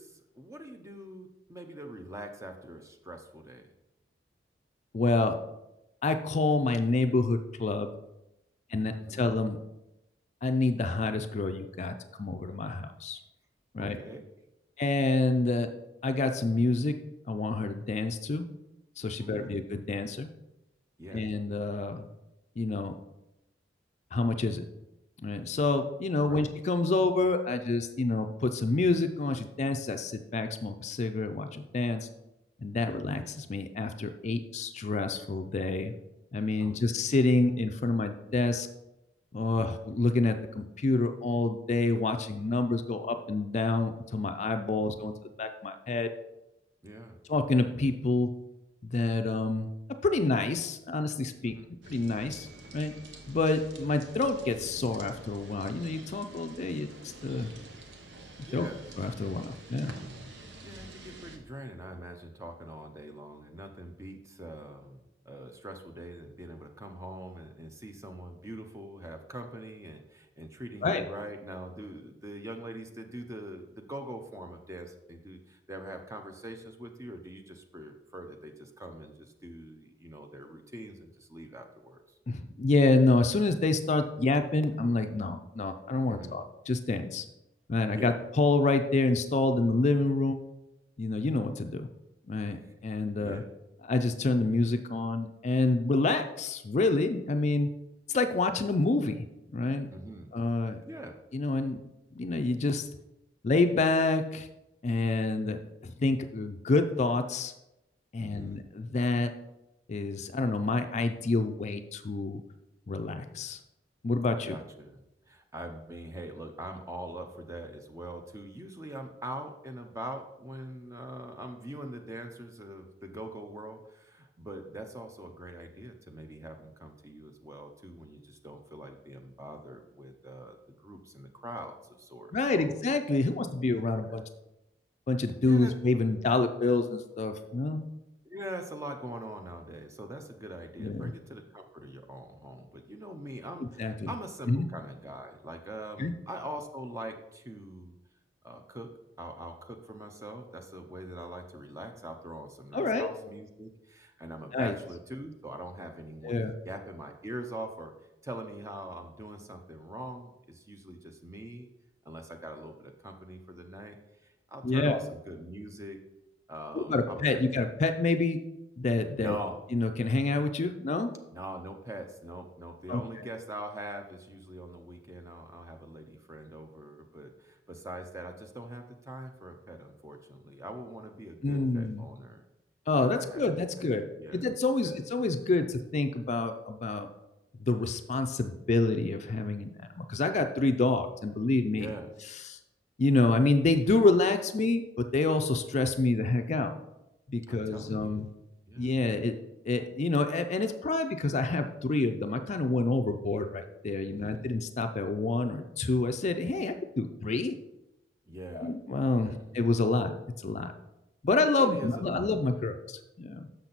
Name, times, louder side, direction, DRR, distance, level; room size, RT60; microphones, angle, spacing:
voice 1, 0.0-3.7 8.9-9.3 13.8-14.2 19.2-19.6 21.0-21.2 26.3-26.5 32.8-33.2 36.6-36.9 39.5-39.8 44.8-45.1 46.8-47.2 51.4-51.7 58.5-58.8 60.6-82.0 86.1-86.4 87.9-88.2 93.2-93.5 99.9-100.3 100.8-101.2 108.2-108.6 114.4-115.0 115.3-132.7 133.6-133.7 134.0-134.2 135.4-135.7 138.2-148.0 148.4-148.9 149.2-157.9 158.2-161.7 162.0-164.0 164.2-166.0 166.5-167.4 169.2-169.6 171.3-182.5 183.0-183.8 184.2-184.5 184.8-184.9 191.7-192.1 197.5-198.2 198.7-199.0 204.1-204.5 208.3-208.7 209.2-209.4 211.6-212.3, right 1 dB, 15° right, 5 dB, 0.6 m, -43 dB
voice 2, 4.9-5.3 6.0-7.9 8.7-9.6 10.4-13.2 13.7-14.0 14.8-15.7 16.0-17.0 17.3-18.5 19.0-20.3 21.1-22.1 22.6-22.9 24.1-24.6 25.2-32.1 32.6-35.9 36.3-38.7 39.3-45.1 45.4-46.1 47.3-48.3 48.8-49.7 50.0-51.6 51.9-52.5 52.7-52.9 53.3-56.9 57.2-57.5 58.5-58.7 59.0-59.9 70.8-71.0 82.3-87.3 87.7-90.4 91.0-91.9 92.3-93.4 93.8-97.7 98.1-99.2 99.5-99.9 100.3-100.8 101.3-101.8 102.1-102.9 103.4-104.5 104.8-107.5 108.1-109.3 109.9-112.4 112.9-113.6 114.0-114.6 132.3-134.2 135.1-137.9 140.8-141.1 143.8-144.1 144.5-144.7 146.0-146.1 152.7-153.1 154.5-154.7 156.2-156.5 164.6-165.0 166.7-168.4 168.8-169.4 169.7-171.1 172.9-173.0 181.4-182.1 182.9-184.0 184.3-187.1 187.6-191.9 192.4-192.6 193.0-196.7 197.3-198.3 198.8-199.3 199.7-207.6 208.5-210.1 210.4-210.7 211.2-213.5, left 3 dB, 40° left, 8 dB, 0.4 m, -28 dB
sound 1, 51.8-61.4, right 2 dB, 90° right, 0.9 m, -48 dB
6.6 x 5.9 x 4.0 m, 0.91 s
head